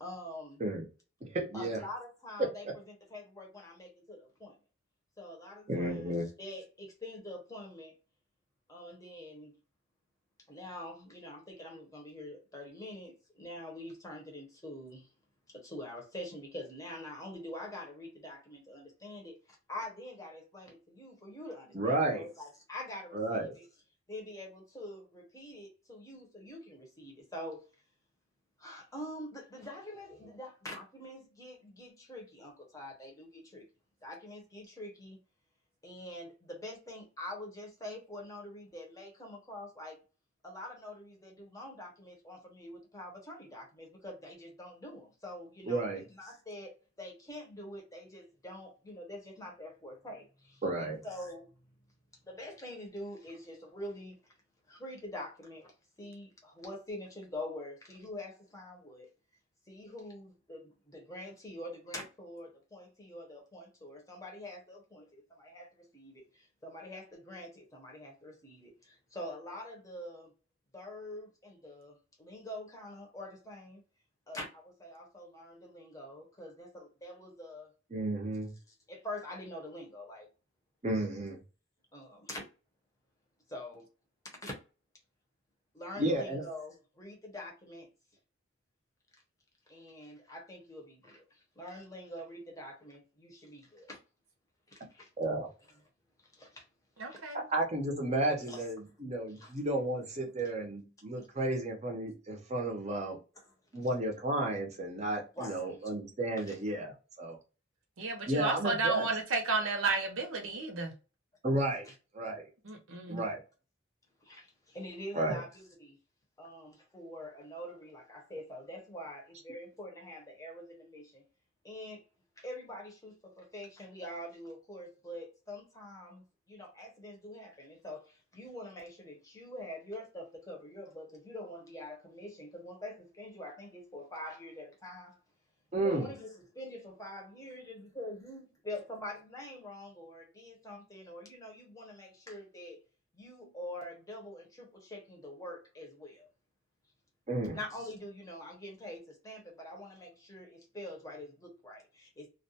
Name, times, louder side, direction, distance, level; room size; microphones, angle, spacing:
voice 1, 0.0-0.6 1.5-4.5 5.2-7.9 8.7-9.5 10.5-15.1 15.5-23.7 24.1-27.6 28.6-33.7 34.0-35.2 35.8-40.0 40.4-51.5 52.2-54.3 54.7-59.1 59.7-70.3 70.7-73.8 74.3-77.7 78.9-80.3 81.9-82.4 83.5-83.9 84.4-84.6 85.7-87.9 89.7-94.0 94.7-95.1 96.2-96.6 97.1-97.2 98.5-98.6 99.3-99.5 103.7-103.9 105.4-105.9 106.4-106.6 111.9-112.0 114.2-116.0 116.4-121.2 121.6-122.0 122.4-135.2 135.7-142.8 143.1-146.3 147.5-152.3, left 1 dB, 15° left, 0.7 m, -45 dB
voice 2, 1.2-1.8 2.4-2.5 5.7-6.3 21.7-22.3 23.1-23.5 45.7-46.0 50.6-51.0 77.9-78.5 80.8-81.4 86.0-86.4 94.8-94.9 95.2-95.5 97.3-103.2 103.7-107.4 108.3-109.1 111.4-111.9 112.1-112.5 113.1-113.4 115.1-115.4 135.7-136.1 147.3-147.6, right 1 dB, 35° right, 0.7 m, -32 dB
voice 3, 97.0-97.5 108.0-110.9 112.6-113.2, right 3 dB, 80° right, 0.8 m, -32 dB
2.3 x 2.2 x 2.7 m
head